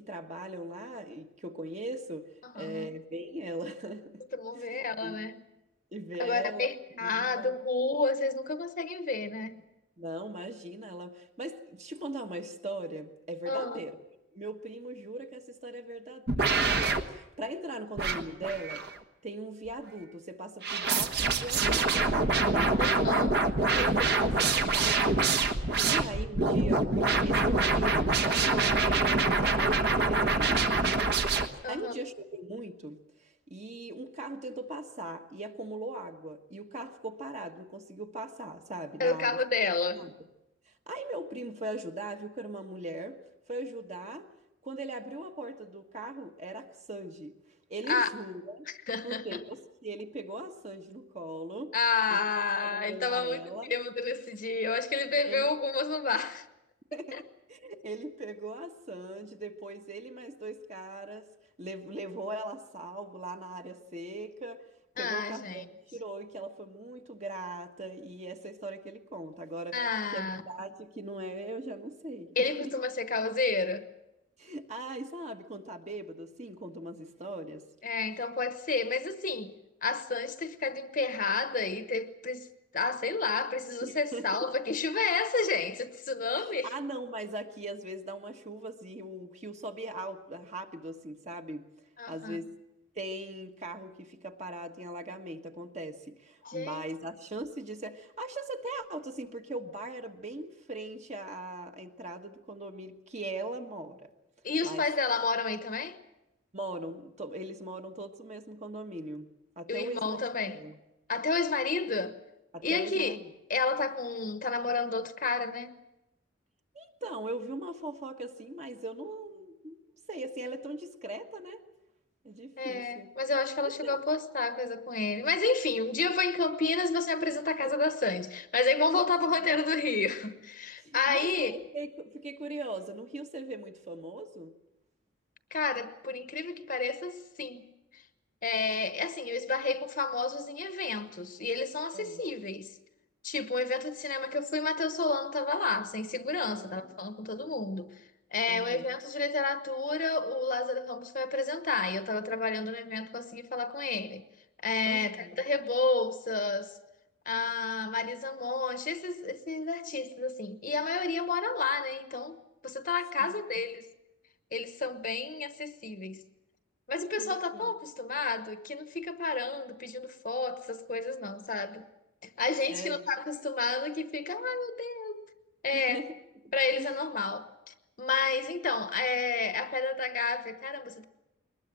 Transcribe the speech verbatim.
trabalham lá, e que eu conheço, é, Aham. veem ela. Costumam ver ela, né? E vê Agora, ela. mercado, rua, vocês nunca conseguem ver, né? Não, imagina ela. Mas deixa eu contar uma história, é Ah, verdadeira. Meu primo jura que essa história é verdadeira. Para entrar no condomínio dela, tem um viaduto. Você passa por baixo do viaduto. E aí, um dia, esse viaduto Aí um dia aham. choveu muito e um carro tentou passar e acumulou água. E o carro ficou parado, não conseguiu passar, sabe? Era Da o água carro ficou dela. acumulada. Aí meu primo foi ajudar, viu que era uma mulher, foi ajudar. Quando ele abriu a porta do carro, era a Sandy. Ele Ah, jura por Deus que ele pegou a Sandy no colo, ah, ele encarou tava muito ela, bêbado nesse dia. Eu acho que ele bebeu ele algumas no bar. Ele pegou a Sandy, depois ele e mais dois caras lev- levou ela a salvo lá na área seca, pegou o Ah, carro dela, gente. tirou e que ela foi muito grata e essa é a história que ele conta. Agora, que é Ah, verdade, que não é, eu já não sei. ele costuma ser causeiro? Ai, sabe, quando tá bêbado assim, conta umas histórias. É, então pode ser. Mas assim, a Sanji ter ficado emperrada e ter. preci- Ah, sei lá, precisou ser salva. Que chuva é essa, gente? É Ah, tsunami? não, mas aqui às vezes dá uma chuva assim, o rio sobe alto, rápido assim, sabe? Às vezes Aham. tem carro que fica parado em alagamento, acontece. Mas a Gente. chance de ser. A chance até é alta, assim, porque o bar era bem em frente à, à entrada do condomínio que ela mora. E os pais Mas dela moram aí também? moram, to- eles moram todos no mesmo condomínio. E o Até o irmão ex-marido também. dela. Até o ex-marido? E Até o ex-marido. aqui? Ela tá com. Tá namorando outro cara, né? Então, eu vi uma fofoca assim, mas eu não, não sei, assim, ela é tão discreta, né? É É, difícil. mas eu acho que ela chegou a postar coisa com ele. Mas enfim, um dia eu vou em Campinas e você me apresenta a casa da Sandy. Mas aí vamos voltar pro roteiro do Rio. Mas eu Aí, fiquei, fiquei curiosa, no Rio você vê muito famoso? cara, por incrível que pareça, sim. É, é assim, eu esbarrei com famosos em eventos e eles são Ah, acessíveis. Tipo, um evento de cinema que eu fui, Matheus Solano tava lá, sem segurança, tava falando com todo mundo. É, um aham. evento de literatura, o Lázaro Ramos foi apresentar e eu tava trabalhando no evento, consegui falar com ele. É, Thalita Aham. Rebouças, a Marisa Monte, esses, esses artistas, assim. E a maioria mora lá, né? Então, você tá na casa Sim, deles. Eles são bem acessíveis. Mas o que pessoal tá tão legal. acostumado que não fica parando, pedindo foto, essas coisas não, sabe? A gente que não É. tá acostumado que fica, ah, meu Deus. É, pra eles é normal. Mas então, é, a Pedra da Gávea, caramba, você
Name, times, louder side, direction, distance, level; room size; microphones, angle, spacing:
voice 1, 0.0-4.2 4.5-5.2 5.9-6.7 7.0-7.5 10.0-14.0 14.3-18.8 19.2-25.3 25.8-26.9 27.2-30.9 31.7-39.4 39.9-40.1 40.9-43.2 43.5-44.3 44.6-47.3 47.7-48.7 49.0-51.7 52.1-52.2 52.6-53.7 55.3-55.5 56.1-56.3 56.9-61.3 61.6-64.6 65.0-69.8 70.1-72.7 74.4-77.6 83.8-84.3 86.4-91.6 92.1-92.5 92.9-104.1 104.6-104.8 106.5-109.3 109.6-110.8 112.5-113.2 116.7-119.8 120.1-121.6 122.2-123.1 123.6-124.0 127.6-127.7 128.9-129.0 129.3-129.5 130.8-134.5 141.9-142.2 146.5-146.8 148.5-148.8 154.9-155.4 163.2-163.3 167.2-167.6 172.7-173.0 175.7-176.2 176.4-176.5 176.8-177.0, right 1 dB, 35° right, 1.4 m, -40 dB
voice 2, 2.4-2.9 4.3-5.4 6.2-9.6 13.5-13.8 22.8-23.3 25.8-26.1 31.6-31.9 39.0-40.0 47.9-48.1 48.9-49.2 51.7-53.4 53.7-56.4 57.1-57.2 65.0-65.6 69.7-70.4 72.4-73.8 77.8-79.5 79.8-82.5 82.7-86.7 92.0-92.4 96.4-96.8 104.4-106.0 109.7-110.6 111.1-112.2 112.6-113.2 113.5-115.7 122.6-131.6 135.5-137.6 137.9-138.0 138.4-142.7 143.2-148.0 148.3-154.2 154.6-156.7 157.3-162.4 162.6-163.9 164.5-166.2 166.9-171.8 172.2-175.2 175.6-176.0 176.5-181.1, left 4 dB, 45° left, 1.0 m, -30 dB
sound 1, 16.3-17.0 18.0-19.0 20.6-31.5, right 3 dB, 55° right, 1.4 m, -26 dB
22.0 x 20.0 x 7.6 m
head